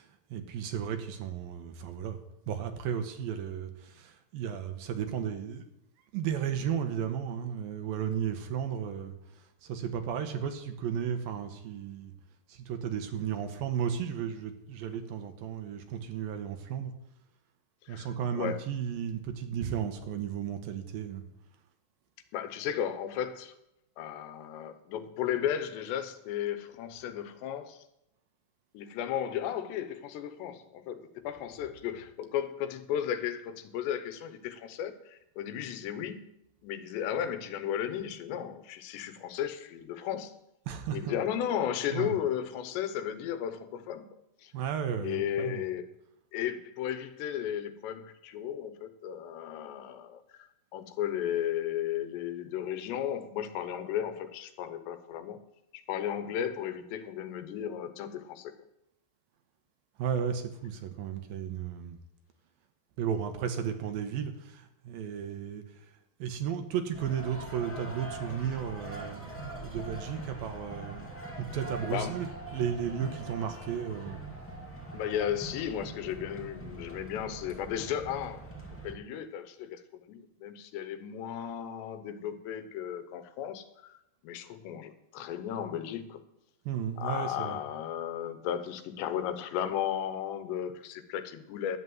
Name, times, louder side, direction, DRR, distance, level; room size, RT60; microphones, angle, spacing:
voice 1, 0.0-2.2 2.5-5.7 6.1-9.1 9.6-12.1 12.5-16.9 17.9-21.2 40.7-41.1 41.9-42.1 44.5-45.6 60.0-62.0 63.0-65.6 66.2-71.1 71.4-74.2 86.7-87.6, right 8 dB, 70° right, 8 dB, 2.5 m, -34 dB
voice 2, 22.3-23.5 24.0-27.8 28.7-36.3 36.6-40.4 40.9-44.5 45.0-45.9 46.3-50.5 50.7-55.4 55.7-58.5 71.9-72.2 74.9-78.4 78.8-84.0 84.2-86.2 87.0-91.8, left 10 dB, 85° left, 10 dB, 3.2 m, -35 dB
sound 1, 66.9-78.9, right 2 dB, 20° left, 0.3 m, -43 dB
11.0 x 9.5 x 7.9 m, 0.85 s
omnidirectional pair, 4.8 m